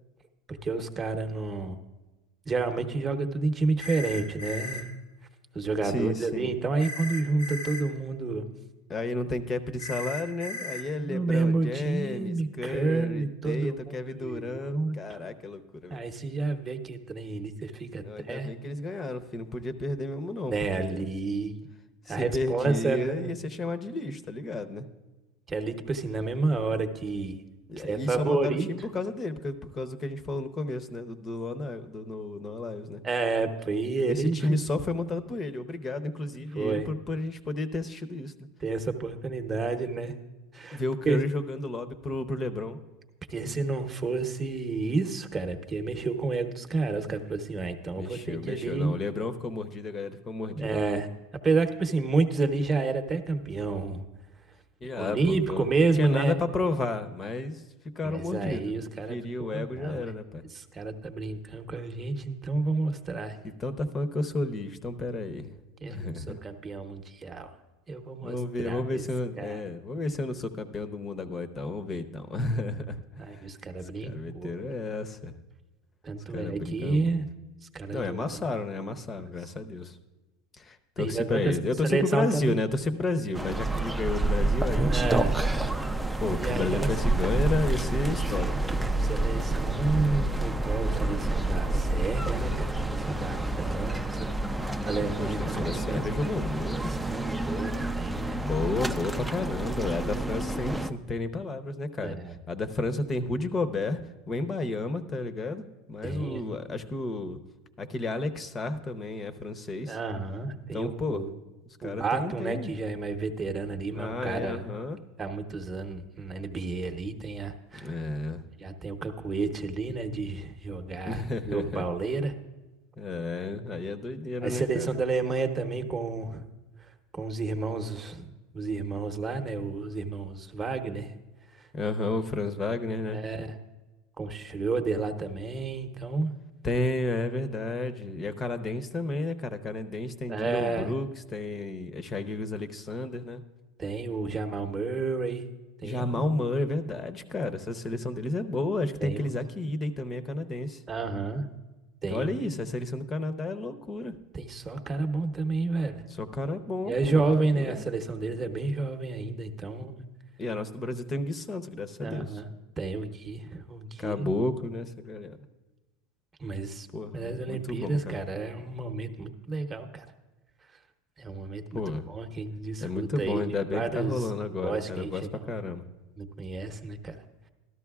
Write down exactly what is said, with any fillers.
Porque os caras não. Geralmente joga tudo em time diferente, né? Os Sim, jogadores ali. sim. Então aí quando junta todo mundo Aí não tem cap de salário, né? Aí é no LeBron mesmo James, time, Curry, Curry, todo Tatum, Kevin mundo Durant. junto. Caraca, que loucura, velho. Aí você já vê que trem ali, você fica Não, ainda bem que até. eles ganharam, filho. Não podia perder mesmo, não, Né, porque ali. A se resposta, perdia ia ser chamado de lixo, tá ligado, né? que ali, tipo assim, na mesma hora que E você é aí só montaram o time favorito. por causa dele, porque, por causa do que a gente falou no começo, né? Do, do, Noah do, no, Noah Lyles, né? É, foi Esse ele, time só foi montado por ele. Obrigado, inclusive, ele, foi. por, por a gente poder ter assistido isso, né? Ter essa oportunidade, né? Ver o Curry Porque, jogando lobby pro, pro LeBron. porque se não fosse isso, cara, porque mexeu com o ego dos caras. Os caras falaram assim, ah, então eu vou ter Mexeu, que mexeu. Não, o ali. LeBron ficou mordido, a galera ficou mordida. É, apesar que, tipo assim, muitos ali já era até campeão Já, pô, olímpico não, não mesmo, tinha nada pra né? provar, mas ficaram Mas aí mordidos. os caras Feriu o ficou, ego, já não, era, né, pai? esse cara tá brincando com a gente, então eu vou mostrar Então tá falando que eu sou lixo, então pera aí. que eu não sou campeão mundial. Eu vou Vamos ver, mostrar vamos pra ver se esse eu, é, cara. vamos ver se eu não sou campeão do mundo agora, então. Vamos ver, então. Aí os caras Os caras meteram brincou. essa. Os Tanto caras é brincaram que muito. os caras Não, é jogando. amassaram, né? Amassaram, graças a Deus. Pois Torci é, pra porque eles. a Eu torci pro seleção Brasil, né? Eu também. torci pro Brasil, mas já que ele ganhou do Brasil, aí eu. É, Pô, e que o Brasil aí, tivesse ganho era, ia ser história. seleção igual a seleção da Sérvia, né, cara? Seleção da Alemanha Poxa, a também seleção é jogou muito. muito. Boa, boa pra caramba. A da França sem, sem ter nem palavras, né, cara? É, A da França tem Rudy Gobert, o Wembanyama, tá ligado? Mas o. tem. Acho que o. Aquele Alex Sarr também é francês. Aham, tem Então, o, pô, os o caras tem, Batum, né, que já tem. é mais veterano ali, mas o Ah, é, cara aham. tá há muitos anos na N B A ali, tem a, É. já tem o cacuete ali, né, de jogar no pauleira. É, aí é doideira, A né, seleção da cara? Alemanha também com, com os irmãos, os irmãos lá, né, os irmãos Wagner, Aham, o Franz Wagner, né? com o Schröder lá também, então, Tem, é verdade. E é o canadense também, né, cara? Canadense tem Dylan é, Brooks, tem Shai Gilgeous-Alexander, né? tem o Jamal Murray, tem, Jamal Murray, é verdade, cara. Essa seleção deles é boa. Acho que tem tem aquele o, Zach Edey também, é canadense. aham, Olha tem, isso, a seleção do Canadá é loucura. tem só cara bom também, velho. Só cara E bom, é pô, tá jovem, né? A doido. seleção deles é bem jovem ainda, então. E a nossa do Brasil tem o Gui Santos, graças a Deus. Aham, tem o Gui, o Gui. Caboclo, né, essa galera. Mas, Pô, mas as muito bom, Olimpíadas, cara. cara, é um momento muito legal, cara. É um momento Pô, muito bom que a gente é muito desfruta bom, aí de ainda bem que tá vários rolando agora, esportes que cara. a Eu gente gosto pra não, caramba. não conhece, né, cara?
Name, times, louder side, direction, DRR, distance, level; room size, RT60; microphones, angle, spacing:
voice 1, 0.5-1.8 2.5-4.9 5.5-8.4 10.9-15.2 15.9-18.5 20.5-21.6 22.1-23.3 25.5-27.4 27.8-28.7 33.0-34.6 36.6-36.9 38.6-40.1 40.5-41.2 43.3-48.9 50.6-51.1 51.4-54.0 54.9-56.4 58.0-60.1 60.5-63.4 65.8-67.5 67.9-69.0 69.4-69.6 73.2-74.7 76.0-77.3 77.7-78.5 81.0-81.5 81.8-82.6 84.9-85.3 86.3-86.9 89.0-94.3 94.6-96.0 96.7-98.4 102.0-102.3 106.0-106.5 109.9-111.3 111.8-114.6 115.2-118.0 118.6-121.2 121.5-122.4 124.4-126.4 127.1-131.1 133.1-133.5 134.2-136.3 140.3-140.9 143.8-145.4 145.8-146.2 149.0-149.3 150.9-151.5 152.0-152.7 154.3-156.0 156.8-160.1 162.0-162.5 162.8-164.3 166.4-166.9 167.1-170.0 171.2-171.8 172.1-174.2 174.6-175.5 176.2-177.2, right 3 dB, 20° right, 5 dB, 0.9 m, -30 dB
sound 1, 3.8-4.8 6.8-7.8 9.8-10.8, left 2 dB, 90° left, 1.9 m, -36 dB
voice 2, 5.8-6.6 8.9-16.1 18.0-21.0 22.1-24.9 27.7-33.0 34.1-38.3 40.7-42.8 47.9-50.7 54.8-55.7 56.0-57.6 58.0-58.7 59.1-60.4 63.6-65.6 65.9-66.4 68.2-73.5 74.0-75.3 76.3-77.2 77.9-80.0 80.6-85.2 86.2-88.5 95.2-97.1 98.4-102.2 102.5-104.0 104.3-107.4 107.8-110.0 110.7-111.3 111.8-112.7 113.9-115.0 117.8-118.4 121.1-121.9 123.0-124.9 131.7-133.3 136.6-143.4 145.8-150.8 152.1-154.2 156.2-157.9 160.4-162.3 164.0-165.4 166.9-168.2 171.7-172.1 172.8-175.9, left 2 dB, 25° left, 11 dB, 0.7 m, -32 dB
sound 2, 83.3-100.9, right 2 dB, 5° right, 0.4 m, -28 dB
13.0 x 12.5 x 2.4 m, 1.1 s
supercardioid pair, 110°, 0 cm